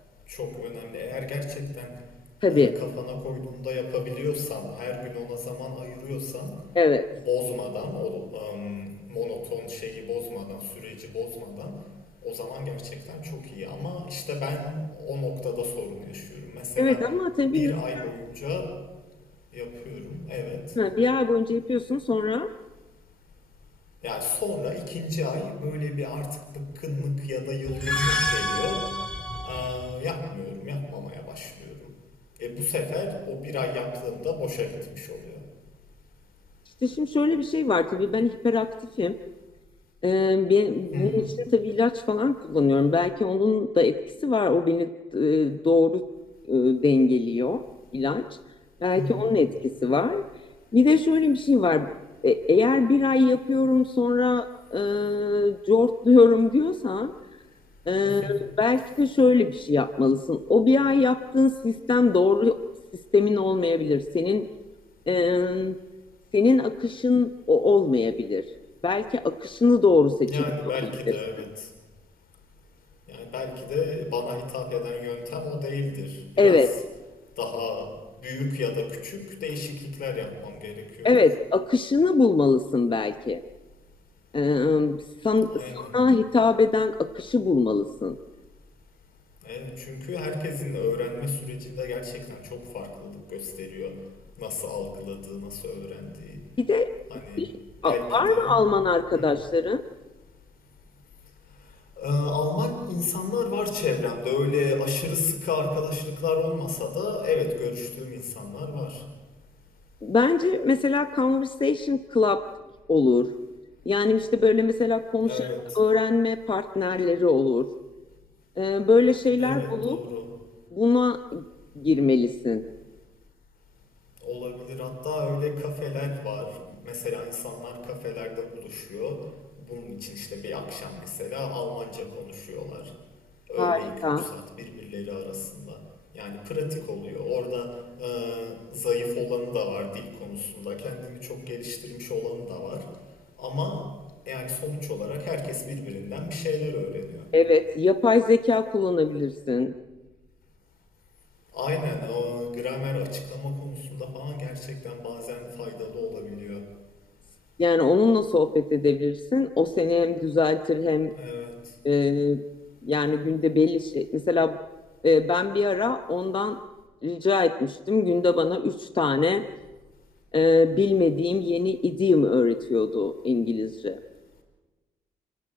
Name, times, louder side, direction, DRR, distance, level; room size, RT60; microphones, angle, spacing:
voice 1, 0.3-1.9 2.5-6.5 7.1-11.8 12.2-17.0 17.5-18.7 19.5-20.6 24.0-28.9 29.4-31.9 32.4-35.5 40.9-41.3 49.0-49.3 58.0-58.4 70.3-71.7 73.1-76.7 77.4-81.3 85.5-86.0 89.4-94.0 94.4-96.4 97.1-97.4 97.8-98.6 99.1-99.3 102.0-109.0 115.2-115.8 119.4-120.3 124.2-129.2 129.6-132.9 133.5-135.8 136.1-142.9 143.4-143.9 144.3-147.3 151.5-156.6 161.1-161.7, left 4 dB, 75° left, 5 dB, 4.6 m, -32 dB
voice 2, 2.4-2.7 6.7-7.1 16.8-18.0 20.8-22.5 36.8-38.7 39.0-39.2 40.0-41.2 41.5-46.1 46.5-47.6 47.9-48.3 48.8-50.3 50.7-51.9 52.2-57.1 57.9-62.6 63.1-64.5 65.1-65.8 66.3-68.4 68.8-70.3 70.8-71.2 76.4-76.7 81.0-83.4 84.3-88.2 96.6-96.9 97.4-97.5 97.8-99.8 110.0-112.4 112.9-113.3 113.9-115.5 115.7-117.7 118.6-120.0 120.7-121.4 121.8-122.6 133.6-134.2 147.3-149.7 157.6-161.1 161.8-162.4 162.8-164.6 165.0-166.6 167.0-169.5 170.3-174.0, left 4 dB, 35° left, 10 dB, 1.0 m, -22 dB
sound 1, 27.7-29.9, left 2 dB, 5° left, 4.6 m, -28 dB
30.0 x 11.0 x 9.0 m, 1.2 s
supercardioid pair, 55°, 15 cm